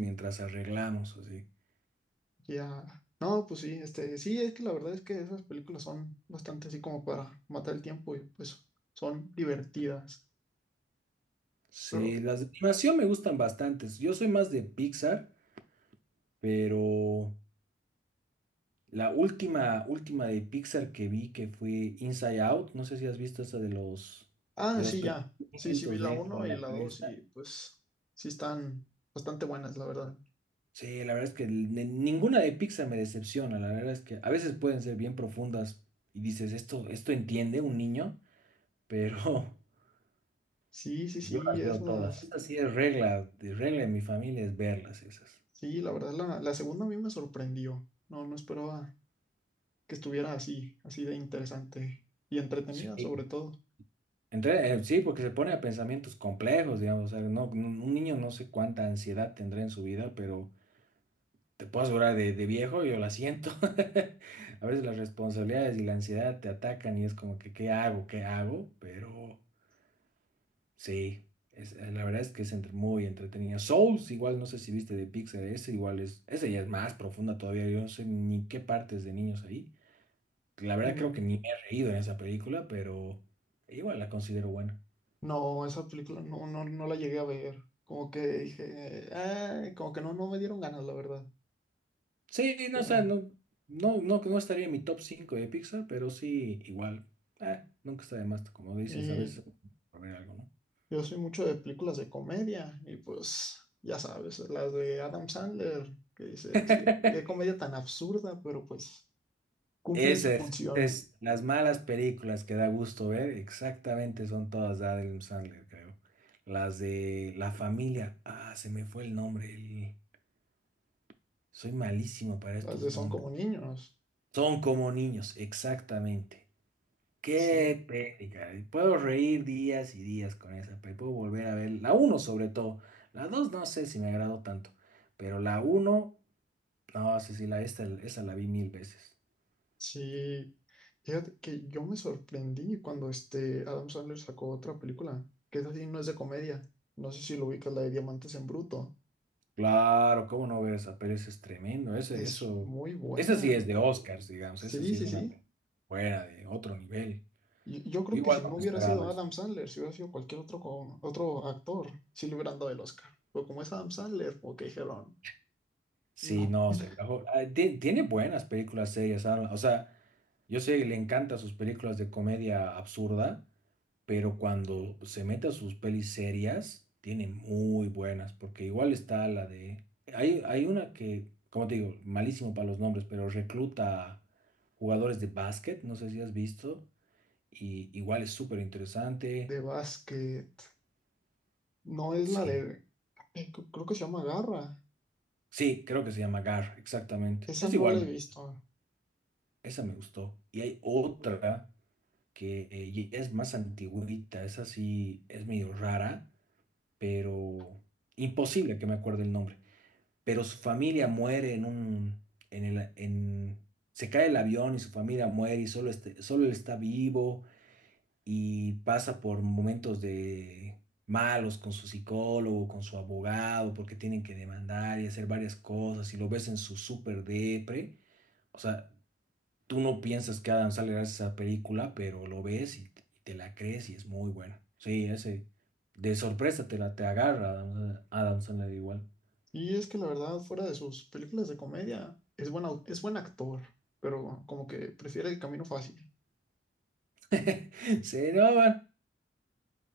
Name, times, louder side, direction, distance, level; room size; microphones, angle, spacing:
voice 1, 0.0-1.4 11.7-15.3 16.4-17.3 18.9-24.2 24.8-24.9 25.7-27.1 30.8-35.7 36.1-38.1 38.9-39.5 41.3-45.2 53.0-53.1 54.3-60.5 61.6-69.3 70.8-71.2 71.6-79.7 80.6-83.2 83.7-84.7 92.3-93.3 93.7-97.0 97.4-99.3 99.9-100.5 106.5-107.2 109.9-110.4 110.7-115.9 116.5-119.9 121.5-122.7 122.9-123.1 124.3-126.3 127.2-134.6 135.2-136.1 136.9-138.9 149.6-152.7 153.2-155.2 155.9-157.2 158.1-158.4 158.7-159.1 166.2-166.8 167.1-169.9 170.5-173.4 174.1-176.8 177.0-179.8 180.1-181.2 181.5-184.1 184.8-186.8 187.5-189.5 195.5-198.0 199.6-201.6 202.4-206.2 207.0-207.8 208.2-209.5 210.3-212.1 212.5-213.5 214.0-217.4 218.3-220.7 221.1-227.9 228.5-228.8 229.7-232.9 233.3-234.6 234.8-235.4 236.0-239.0 247.3-248.8, right 3 dB, 50° right, 0.5 m, -32 dB
voice 2, 2.5-8.6 9.0-10.2 11.9-12.1 24.6-25.3 25.6-27.7 28.2-28.9 29.2-30.2 40.7-42.2 45.6-47.8 48.1-48.9 49.9-52.0 52.3-53.5 80.8-81.2 85.2-87.6 87.9-91.3 92.8-93.0 98.9-99.3 100.9-106.6 107.1-109.0 109.8-110.9 122.6-123.9 127.4-127.7 139.8-146.7 147.0-148.9 152.1-153.6 154.6-155.4 157.7-165.0 166.2-166.9 189.5-190.7 191.8-192.8 193.3-194.7 197.5-198.6 239.5-243.7 244.0-246.1, equal, 5° left, 0.5 m, -37 dB
5.0 x 2.6 x 3.3 m
head